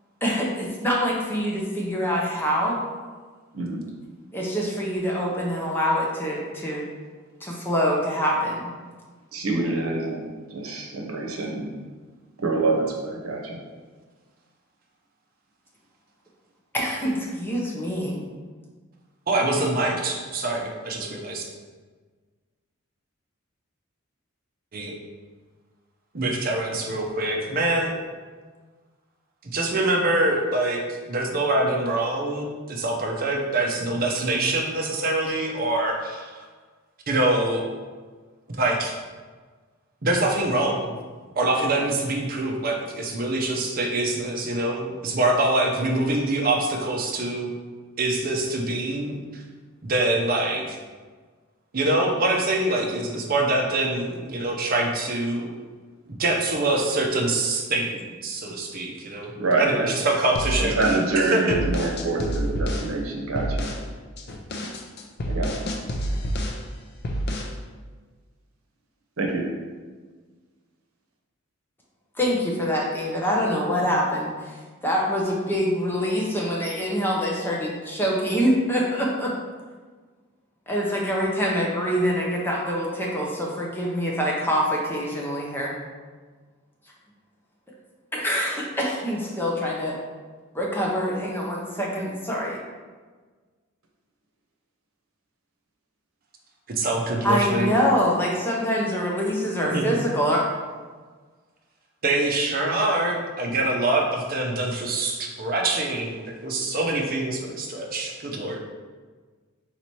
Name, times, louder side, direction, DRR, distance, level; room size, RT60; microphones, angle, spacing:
voice 1, 0.2-2.8 4.3-6.9 7.4-8.7 16.7-18.2 72.1-74.6 74.8-79.3 80.7-85.7 88.1-90.0 90.5-92.6 97.2-100.4, equal, 10° left, -3 dB, 0.7 m, -25 dB
voice 2, 3.5-3.8 9.3-11.7 12.4-13.6 59.3-59.8 60.6-63.7 65.3-65.7 69.2-69.5, right 2 dB, 90° right, 1 dB, 0.8 m, -26 dB
voice 3, 19.3-21.5 24.7-24.9 26.1-27.9 29.5-30.8 31.1-36.4 37.1-37.6 38.6-38.9 40.0-41.0 41.4-47.5 48.0-49.4 49.8-50.8 51.7-55.5 56.2-59.3 59.6-61.6 96.7-97.7 99.6-100.0 102.0-108.6, right 2 dB, 45° right, 1 dB, 0.7 m, -25 dB
sound 1, 60.3-62.9 63.3-63.8 64.2-66.6 67.0-67.6, equal, 50° left, 0.5 m, -28 dB
4.0 x 3.0 x 4.5 m, 1.4 s
head